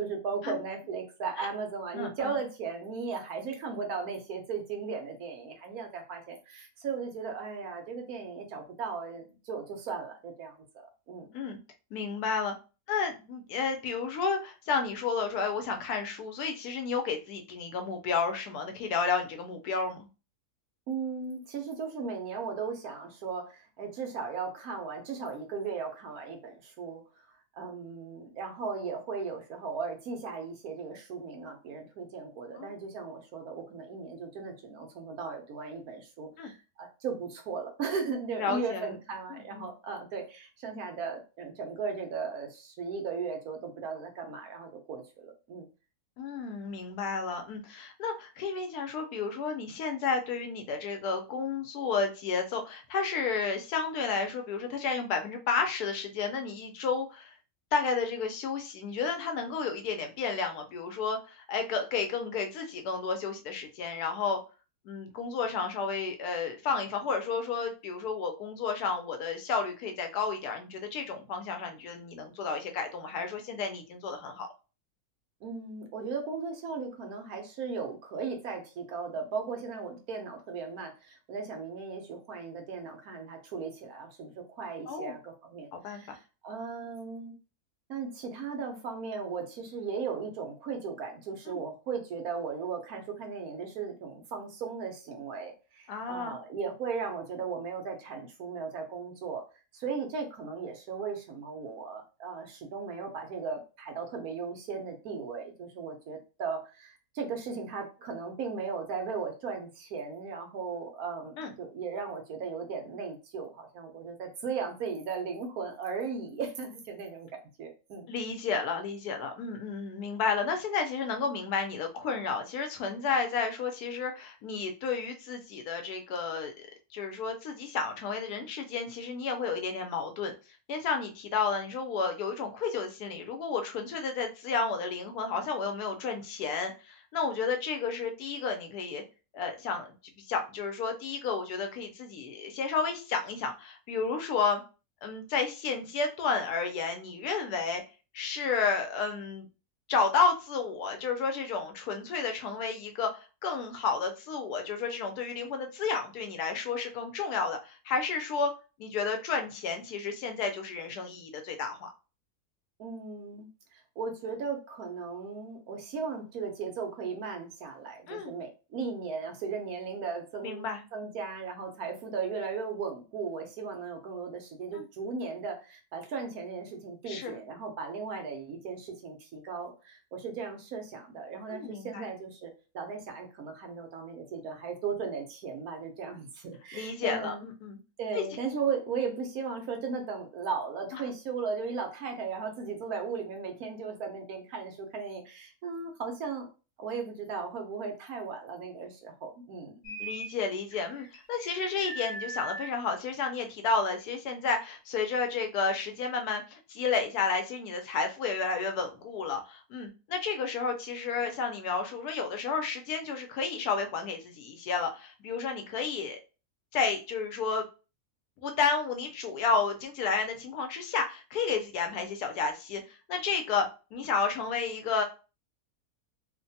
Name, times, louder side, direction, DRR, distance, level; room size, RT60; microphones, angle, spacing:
voice 1, 0.0-11.3 20.9-27.0 27.6-45.7 75.4-87.3 87.9-99.4 99.7-118.1 162.8-187.5 188.0-196.5 196.8-200.0, right 5 dB, 75° right, 4 dB, 1.2 m, -37 dB
voice 2, 1.9-2.3 11.3-11.6 11.9-12.5 12.9-20.1 32.5-32.7 36.4-36.5 38.4-38.9 39.3-39.7 46.2-57.3 57.7-64.4 64.9-74.5 84.9-85.2 85.7-86.2 91.5-91.6 95.9-96.4 111.4-111.5 118.1-126.5 126.9-130.3 130.7-139.0 139.3-139.9 140.3-144.6 145.0-147.8 148.1-149.4 149.9-158.5 158.8-161.9 168.1-168.3 170.4-170.8 174.7-174.8 177.1-177.4 181.5-182.1 186.7-187.8 188.1-188.2 188.5-188.6 190.9-191.0 200.0-216.2 216.7-217.6 218.4-225.0, left 5 dB, 85° left, 5 dB, 1.2 m, -31 dB
sound 1, 199.8-200.3 200.7-202.7, right 1 dB, 60° left, 1.1 m, -39 dB
3.1 x 2.2 x 2.7 m, 0.32 s
omnidirectional pair, 1.6 m